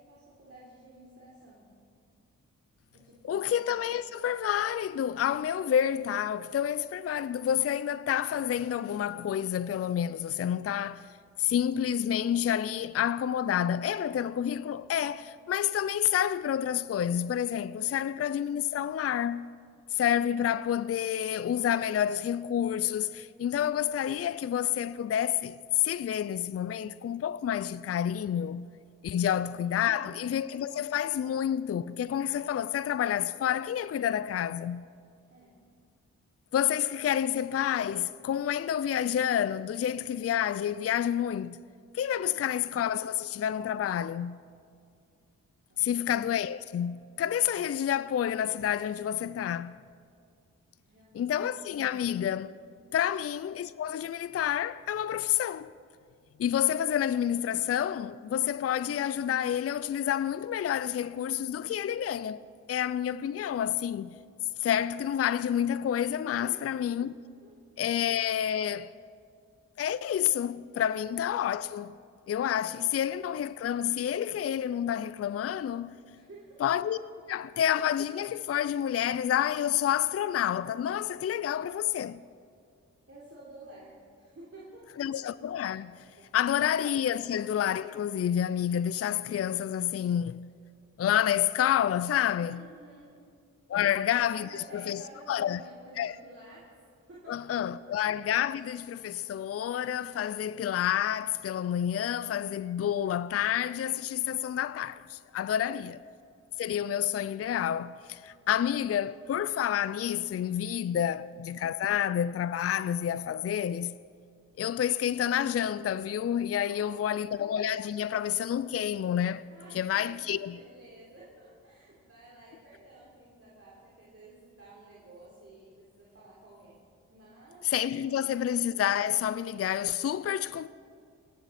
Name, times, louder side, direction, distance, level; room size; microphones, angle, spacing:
voice 1, 0.0-1.7 2.9-3.5 29.1-30.3 35.3-35.6 42.1-42.6 45.7-45.9 50.8-51.4 52.9-53.2 66.4-67.6 70.9-71.0 72.7-72.9 76.1-76.6 77.3-77.4 83.1-85.1 86.2-86.5 92.5-93.2 93.7-96.7 97.1-97.5 97.8-98.2 100.2-100.4 108.4-108.6 110.9-111.3 116.6-117.3 119.5-127.7 128.3-128.4, right 1 dB, 45° right, 3.7 m, -53 dB
voice 2, 3.3-11.1 11.4-19.5 19.9-28.7 29.0-34.9 36.5-41.6 41.9-44.4 45.8-49.8 51.1-52.5 52.9-55.7 56.4-62.4 62.7-64.1 64.6-67.1 67.8-68.9 69.8-71.9 72.3-76.0 76.6-77.0 77.3-82.2 85.0-86.0 86.3-90.5 91.0-92.6 93.7-95.0 95.3-95.6 96.0-96.1 97.3-106.0 106.6-114.0 114.6-119.4 119.7-120.6 127.6-130.7, left 10 dB, 45° left, 0.4 m, -29 dB
28.5 x 9.9 x 4.2 m
cardioid pair, 45°, 33 cm